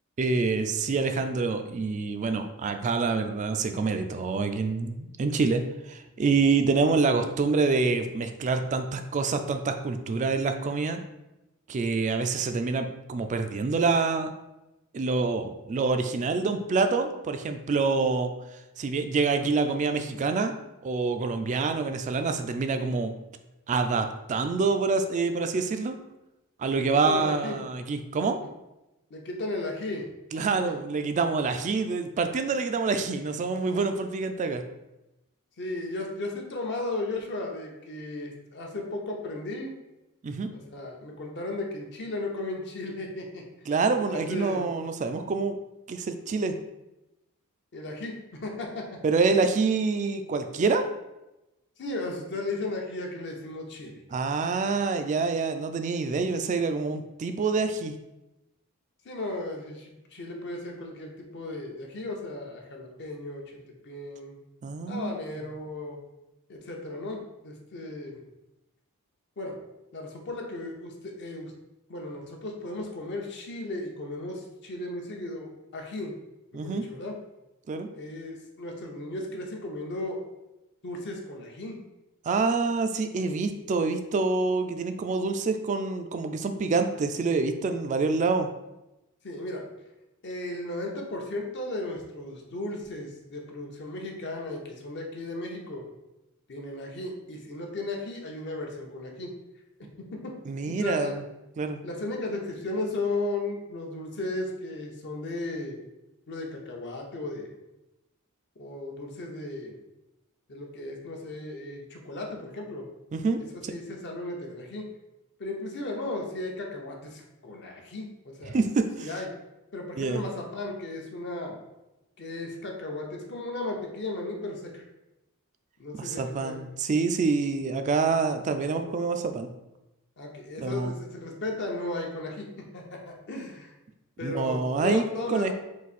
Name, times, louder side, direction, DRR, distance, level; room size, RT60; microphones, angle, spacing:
voice 1, 0.2-11.0 11.7-14.3 14.9-20.5 20.8-23.1 23.7-26.0 26.6-28.4 30.3-34.6 40.2-40.5 43.7-45.6 45.9-46.5 49.0-50.9 54.1-57.9 64.6-65.1 76.5-76.9 77.7-77.9 82.3-88.5 100.5-101.2 101.6-101.8 113.1-113.7 118.4-119.1 120.0-120.2 126.0-129.5 130.6-130.9 134.2-135.0 135.3-135.5, right 4 dB, 35° right, 8 dB, 0.3 m, -26 dB
voice 2, 27.1-27.6 29.1-30.1 30.3-30.7 35.6-39.7 40.5-43.4 44.1-44.7 47.7-49.0 51.8-54.0 59.0-64.3 64.9-66.0 66.5-68.2 69.4-69.6 69.9-71.5 71.9-76.1 76.6-77.1 77.9-80.2 80.8-81.8 89.2-89.7 90.2-95.8 96.5-99.3 100.0-100.3 100.6-101.1 101.8-105.8 106.3-107.5 108.6-109.8 110.5-112.9 113.5-114.9 115.4-118.6 119.0-119.3 119.7-121.6 122.2-124.8 125.8-126.6 130.2-133.7 134.2-135.5, left 2 dB, 50° left, 1 dB, 0.7 m, -35 dB
4.0 x 2.7 x 4.1 m, 0.96 s
head